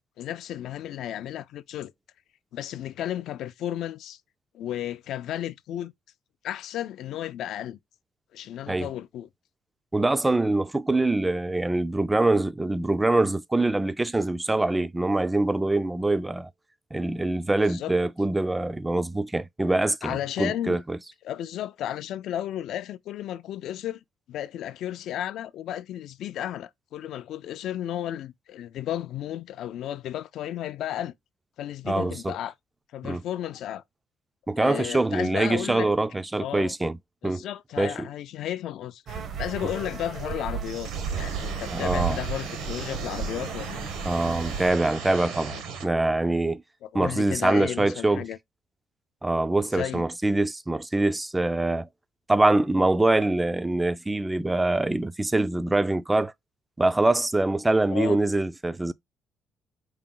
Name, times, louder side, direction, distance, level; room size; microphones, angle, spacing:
voice 1, 0.2-1.9 2.5-4.2 4.5-5.9 6.4-7.8 8.3-9.3 17.7-17.9 20.0-20.8 21.2-24.0 24.3-31.1 31.6-32.5 32.9-33.8 34.6-35.9 36.4-36.7 37.2-43.8 46.8-48.4 49.7-50.0 57.9-58.2, left 11 dB, 65° left, 0.4 m, -33 dB
voice 2, 9.9-16.5 16.9-21.0 31.9-32.3 33.0-33.2 34.5-37.0 37.2-37.4 37.8-38.1 41.7-42.2 44.1-45.6 45.8-46.6 46.9-48.3 49.2-51.9 52.3-56.3 56.8-58.9, right 2 dB, 10° right, 0.3 m, -24 dB
sound 1, 39.1-44.7, right 6 dB, 45° right, 0.7 m, -34 dB
sun moon n stars, 40.8-45.8, right 5 dB, 80° right, 1.2 m, -37 dB
4.7 x 2.1 x 3.7 m
cardioid pair, 145°, 0 cm